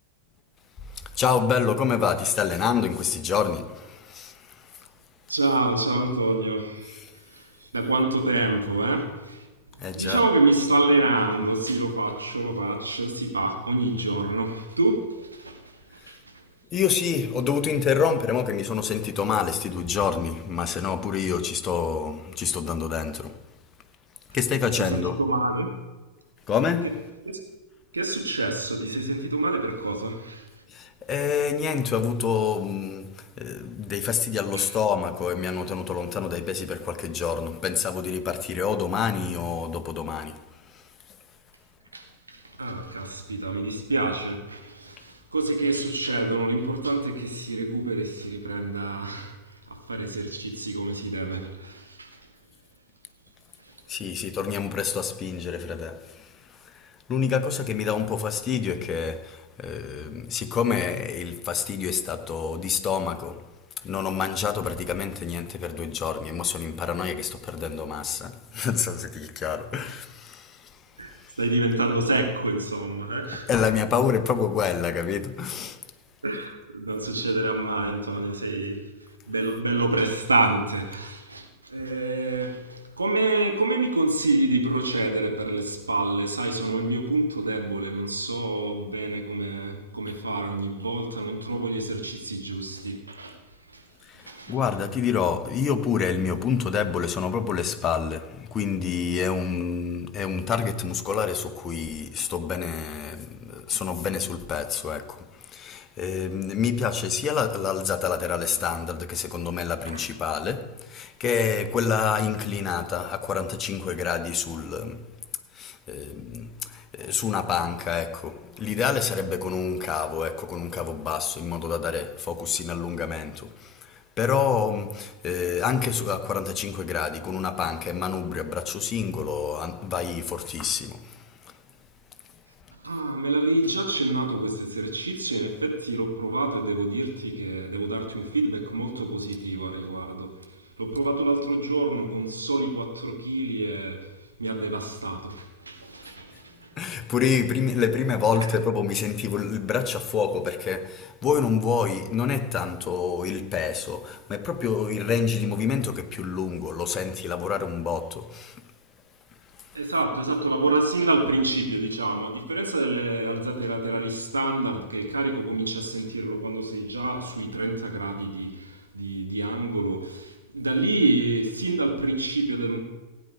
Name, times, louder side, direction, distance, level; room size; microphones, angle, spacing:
voice 1, 0.8-4.9 7.0-7.2 9.8-10.2 16.0-16.2 16.7-23.4 24.3-25.2 26.5-27.0 30.7-40.9 53.9-71.4 73.5-75.9 94.0-115.1 115.5-131.6 146.8-158.6 159.5-159.8, left 6 dB, 25° left, 0.9 m, -27 dB
voice 2, 5.3-9.5 9.9-16.4 24.7-25.7 26.8-26.9 27.9-30.5 34.5-34.6 41.9-52.3 53.6-53.7 71.0-73.5 76.2-78.9 79.3-93.4 93.7-93.8 94.2-94.6 109.9-110.0 132.8-144.1 144.4-146.8 159.7-172.8, right 2 dB, 80° right, 1.6 m, -27 dB
16.0 x 9.2 x 5.0 m
figure-of-eight pair, 90°, 0 cm